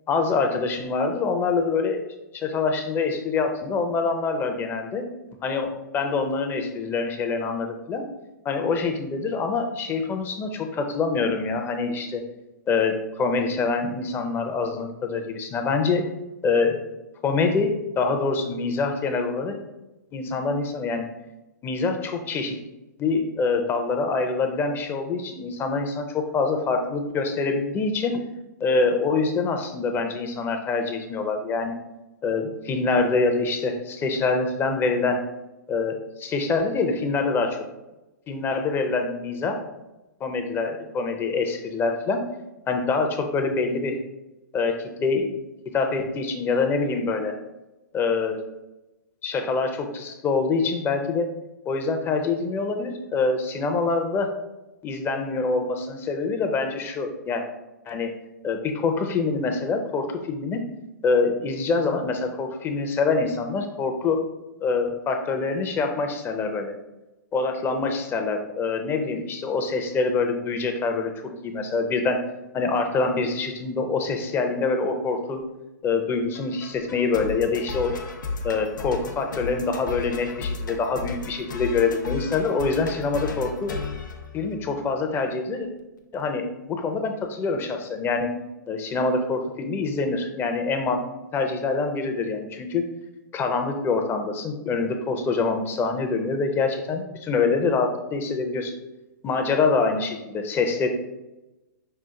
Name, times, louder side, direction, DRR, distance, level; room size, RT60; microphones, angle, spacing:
voice 1, 0.1-2.1 2.3-5.0 5.4-8.0 8.4-12.2 12.7-16.1 16.4-16.8 17.2-19.6 20.1-21.1 21.6-22.6 23.0-28.2 28.6-31.8 32.2-35.2 35.7-37.7 38.3-39.6 40.2-42.2 42.7-44.0 44.5-45.3 45.7-47.3 47.9-48.4 49.2-51.3 51.7-54.3 54.8-57.4 57.9-58.1 58.4-60.6 61.0-64.3 64.6-66.7 67.3-71.1 71.4-72.2 72.5-75.4 75.8-78.0 78.4-83.8 84.3-85.7 86.1-88.3 88.7-91.0 91.3-92.9 93.3-98.8 99.2-100.9, left 4 dB, 20° left, 5 dB, 0.6 m, -25 dB
sound 1, 76.3-84.9, left 4 dB, 85° left, 0.7 m, -34 dB
5.6 x 2.4 x 3.6 m, 0.99 s
hypercardioid pair, 120°, 10 cm